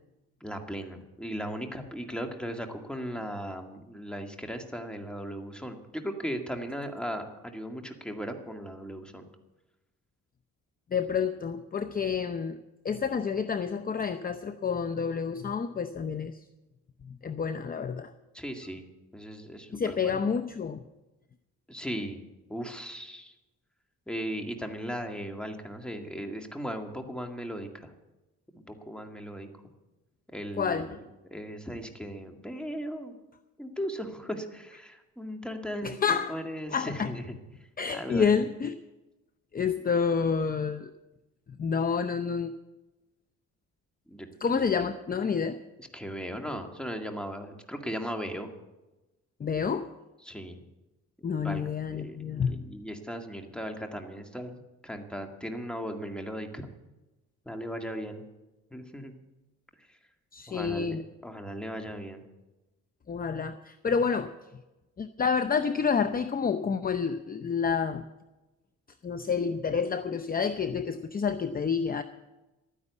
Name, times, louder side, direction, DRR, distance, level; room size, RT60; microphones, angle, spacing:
voice 1, 0.4-9.3 18.3-18.8 19.1-20.2 21.7-22.2 22.5-23.3 24.1-27.9 28.5-29.5 30.3-31.0 31.3-33.1 33.6-37.4 37.9-38.3 44.1-44.3 44.5-44.6 45.8-48.5 50.2-50.7 51.2-51.6 51.9-52.2 52.4-56.7 57.5-58.2 58.7-59.1 59.9-60.0 60.5-62.2, equal, 5° left, 4 dB, 2.0 m, -37 dB
voice 2, 10.9-12.6 12.8-16.4 17.0-18.1 19.7-20.8 30.6-31.0 35.8-36.3 36.7-37.1 37.8-38.8 39.5-40.9 41.5-42.6 44.4-45.6 49.4-49.9 51.2-52.7 60.3-61.0 63.1-64.3 65.0-68.0 69.0-72.0, left 6 dB, 30° left, 10 dB, 0.7 m, -29 dB
12.5 x 9.8 x 8.3 m, 1.0 s
cardioid pair, 90°, 30 cm